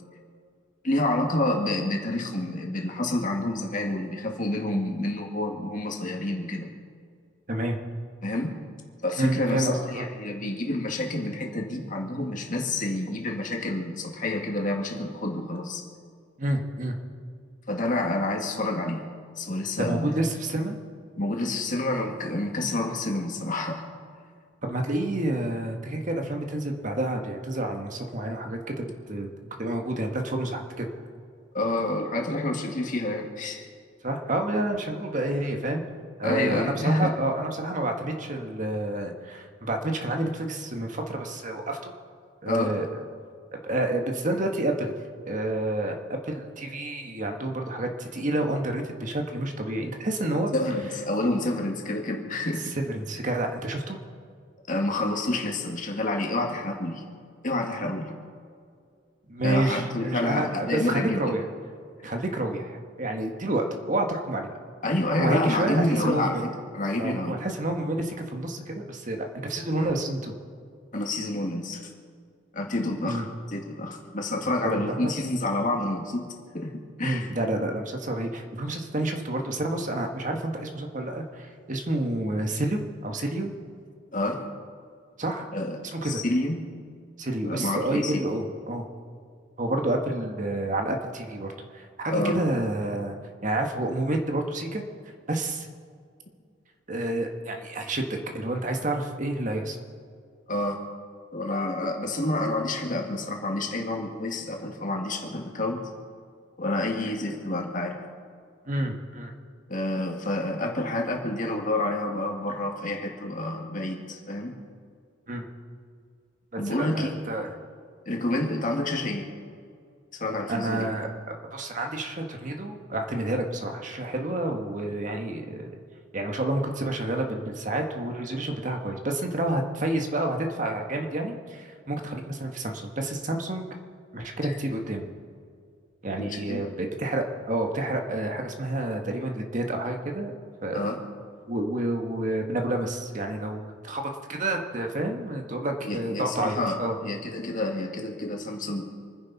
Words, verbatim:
ليها علاقة ب بتاريخهم، باللي حصل عندهم زمان واللي بيخافوا منهم منه هو وهم صغيرين وكده. تمام. فاهم؟ إمم، فالفكرة فاهم نفسها قصدك هي آه. هي بيجيب المشاكل من حتة deep عندهم، مش بس يجيب المشاكل سطحية كده اللي هي مشاكل خُد وخلاص. إمم، إمم. فده أنا أنا عايز أتفرّج عليه، بس هو ده لسه موجود لسه في السينما؟ موجود لسه في السينما. أنا مك مكسل أروح السينما الصراحة. طب ما هتلاقيه أنت كده كده الأفلام بتنزل بعدها، يعني بتنزل على منصات معينة وحاجات كده بت... بتبقى موجودة، يعني بلاتفورمز حتى كده. آه، الحاجات اللي إحنا مشتركين فيها يعني. صح؟ اه لا لا، مش هنقول بقى ايه هي، فاهم؟ أيوه، آه انا بصراحه أيوه. اه انا بصراحه ما بعتمدش ال ما بعتمدش. كان عندي نتفليكس من فتره بس وقفته. آه، آه آه، بتستخدم دلوقتي ابل. آه ابل تي في عندهم برضو حاجات تقيله واندر ريتد بشكل مش طبيعي، انت تحس ان هو severance أولهم severance كده، كده. سيفرنس. جدع انت شفته؟ آآ ما خلّصتوش لسه، مش شغّال عليه. اوعى تحرقه لي، اوعى تحرقه لي. آآ لو ماشي حرقته لي ماشي فعلًا ه- هاتضايق بس منّك خليك جدًا. رويح. خليك رويح يعني، اديله وقته، اوعى تحكم عليه. أيوه، هو أيوه. لأ، هيجي أنا شويه عاجبني من هتحس ان هو أولها على ممل. فكرة، أنا عاجبني اه من هو أولها. هتحس ان هو ممل سيكه في النص كده، بس لا انت في سيزون واحد ولا سيزون اتنين؟ أنا في season واحد لسه. أنا ابتديته متأخّر، امم. ابتديته متأخّر، بس هاتفرّج على الاتنين طب seasons على بعض، أنا مبسوط. امم لا لا لا، ده مسلسل رهيب. وفي مسلسل تاني شفته برضه، بس انا بص انا مش عارف انت اسمه صح ولا لا. اسمه سيليو او سيليو. آه. صح. آآ اسمه كده. Serial. سيليو لأ، ما اس أعرفش اي ال Serial. او اه هو برضه ابل آه، على ابل تي في برضه. حاجه كده. آه. يعني عارف هو ممل برضه سيكا. بس آه يعني هيشدك، اللي هو انت عايز تعرف ايه اللي هيحصل. آه. أنا بس أنا ما أنا ما عنديش حاجة Apple الصراحة، ما عنديش أي نوع من devices Apple، فما عنديش Apple account ولا أي زفت بقى، أنت عارف. امم. امم. آه، فابل، حياة ابل دي انا بدور عليها بقى بره في اي حتة بقى بعيد، فاهم. امم. طب بس بقول لا لك ايه، انت. ريكومند، انت عندك شاشة ايه؟ تتفرج على التلفزيون ايه؟ انا بص انا عندي شاشه تورنيدو اعتمدها لك بصراحه، شاشه حلوه ويعني يعني ما شاء الله ممكن تسيبها شغاله بال- بالساعات، والريزوليوشن بتاعها كويس. بس انت لو هتفيز بقى وهتدفع جامد يعني، ممكن تخليك مثلا في سامسونج. بس السامسونج مشاكلها كتير قدام. يعني مشاكل. بقت بتحرق اه بتحرق آه، حاجه اسمها تقريبا ليدات او حاجه كده. ف اه. ومن ابو لمس يعني لو اتخبطت كده ت- فاهم تقول لك هي آه، هي تقعد تعيط الصراحة اه هي كده كده هي كده كده سامسونج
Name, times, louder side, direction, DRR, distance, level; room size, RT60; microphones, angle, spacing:
voice 1, 0.8-6.7 8.2-8.6 9.0-15.8 17.7-19.1 19.4-20.1 21.2-23.8 31.5-33.7 36.2-37.1 42.4-42.8 50.5-52.7 54.7-57.0 57.4-58.1 59.4-61.3 64.8-67.4 70.9-71.8 72.5-77.3 84.1-84.6 85.5-86.7 87.4-88.3 92.1-92.4 100.5-100.8 101.3-105.9 106.6-108.0 109.7-114.6 116.6-117.2 118.1-119.3 120.2-120.9 136.2-136.7 140.7-141.0 145.8-148.8, left 1 dB, 45° left, 1 dB, 2.1 m, -28 dB
voice 2, 9.2-10.0 16.4-17.0 19.8-20.8 24.6-29.3 29.6-30.9 34.0-35.8 36.2-41.9 42.4-42.9 43.6-44.9 45.2-50.5 52.6-54.0 59.3-61.4 62.0-64.5 65.2-66.4 67.0-70.3 73.0-73.3 74.6-75.1 77.0-83.5 85.2-85.5 85.9-86.2 87.2-88.9 89.6-93.1 93.4-94.8 95.3-95.7 96.9-99.8 108.7-109.3 115.3-115.4 116.5-117.5 120.5-125.8 126.1-133.6 134.1-135.1 136.0-140.3 140.6-140.9 141.5-144.0 144.3-147.0, right 1 dB, 45° right, 3 dB, 1.5 m, -29 dB
27.0 x 10.5 x 4.2 m, 2.2 s
head